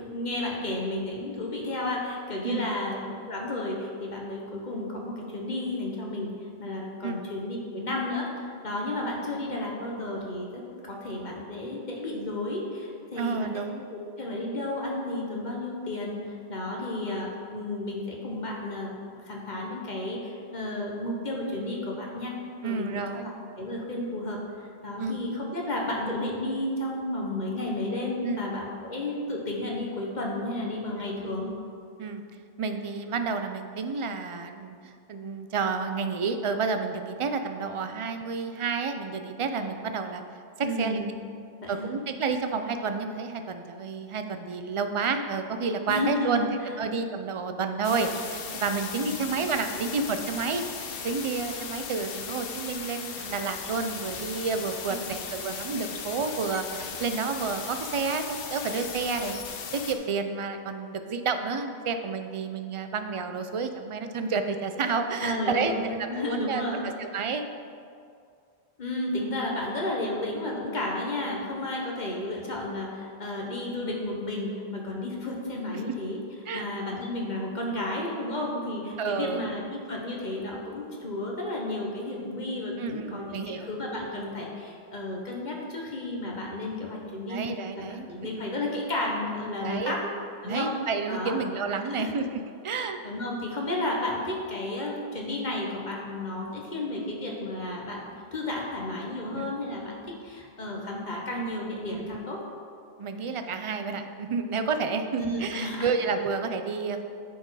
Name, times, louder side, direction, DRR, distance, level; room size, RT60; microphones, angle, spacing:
voice 1, 0.0-13.5 13.9-18.9 19.2-22.3 22.6-23.3 23.6-24.4 24.8-31.5 40.6-41.1 41.6-41.9 45.9-46.4 49.1-49.2 54.9-55.1 65.2-66.9 68.8-76.2 76.5-87.5 87.8-90.0 90.4-90.7 91.1-91.4 91.9-92.1 93.0-102.4 105.2-105.9, left 1 dB, 45° left, -2 dB, 1.2 m, -32 dB
voice 2, 13.2-13.8 22.6-23.3 25.0-25.2 28.2-28.4 32.0-32.2 32.6-40.2 40.6-41.1 41.7-46.5 46.8-59.4 59.7-65.7 66.0-66.6 67.0-67.4 76.5-76.7 79.0-79.4 82.8-83.7 87.3-88.1 89.6-89.9 90.4-93.0 99.3-99.5 101.9-102.2 103.0-107.0, right 4 dB, 50° right, 7 dB, 0.4 m, -30 dB
sound 1, 47.8-59.9, left 6 dB, 65° left, 0.9 m, -37 dB
9.9 x 4.5 x 4.7 m, 2.3 s
omnidirectional pair, 1.1 m